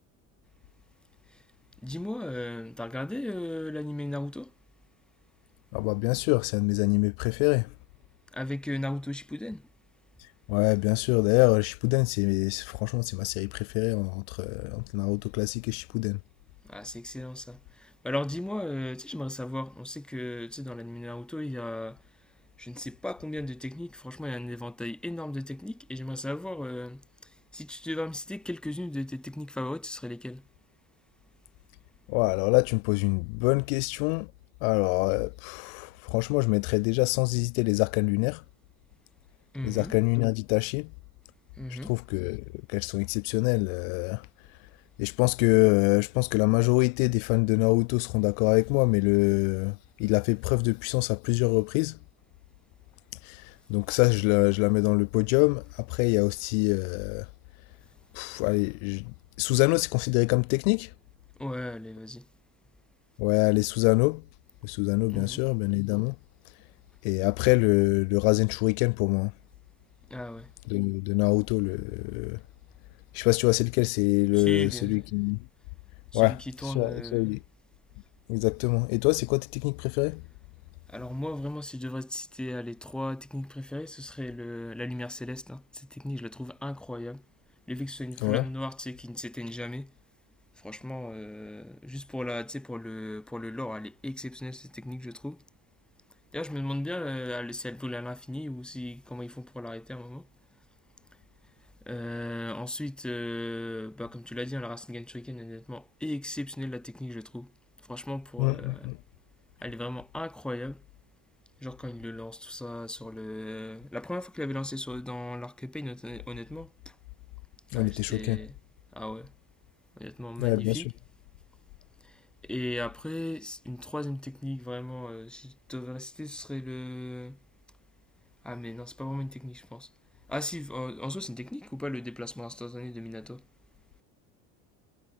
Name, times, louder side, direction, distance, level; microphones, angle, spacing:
voice 1, 1.8-4.5 8.3-9.6 16.6-22.0 22.6-27.0 27.5-30.4 39.5-40.0 41.6-41.9 61.4-62.2 65.1-65.4 70.1-70.5 74.3-75.0 76.1-77.3 80.9-87.2 87.7-89.9 90.6-95.4 96.3-100.3 101.9-107.5 107.9-108.9 109.6-110.8 111.6-116.7 117.7-118.6 118.9-119.3 120.0-120.9 122.4-127.4 128.4-129.9 130.3-133.4, left 1 dB, ahead, 1.0 m, -36 dB
voice 2, 5.7-7.7 10.5-16.2 32.1-34.3 34.6-38.4 39.6-40.9 41.7-44.3 45.0-52.0 53.2-57.3 58.1-60.9 63.2-64.2 64.6-66.1 67.0-69.3 70.7-72.4 73.1-75.4 76.1-77.4 78.3-80.2 88.2-88.4 108.4-109.0 117.7-118.4 120.4-120.8, left 40 dB or more, 65° left, 0.6 m, -25 dB
supercardioid pair, 130°, 42 cm